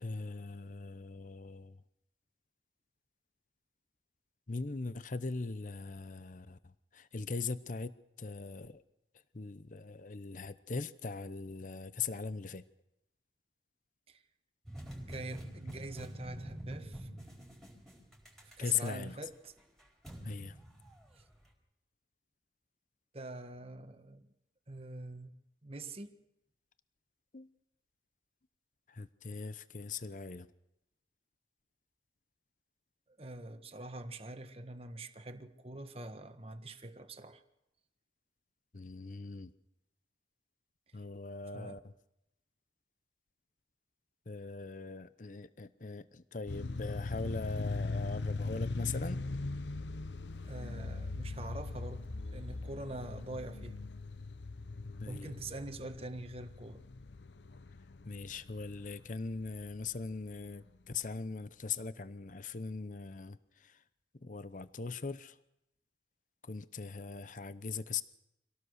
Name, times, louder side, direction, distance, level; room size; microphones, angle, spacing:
voice 1, 0.0-1.8 4.5-7.9 8.2-8.8 9.3-12.6 18.6-19.2 20.2-20.6 27.3-27.5 28.9-30.5 38.7-39.5 40.9-41.8 44.3-49.2 55.0-55.3 58.1-63.8 64.2-65.4 66.4-68.0, left 4 dB, 45° left, 0.7 m, -40 dB
sound 1, 14.7-21.5, right 1 dB, ahead, 4.3 m, -47 dB
voice 2, 15.1-17.1 18.6-19.5 21.1-21.2 23.1-24.3 24.7-26.2 33.2-37.4 41.5-41.8 50.4-53.8 55.1-56.9, right 2 dB, 35° right, 1.4 m, -45 dB
sound 2, 46.5-59.6, left 3 dB, 80° left, 0.8 m, -40 dB
25.5 x 17.5 x 6.5 m
head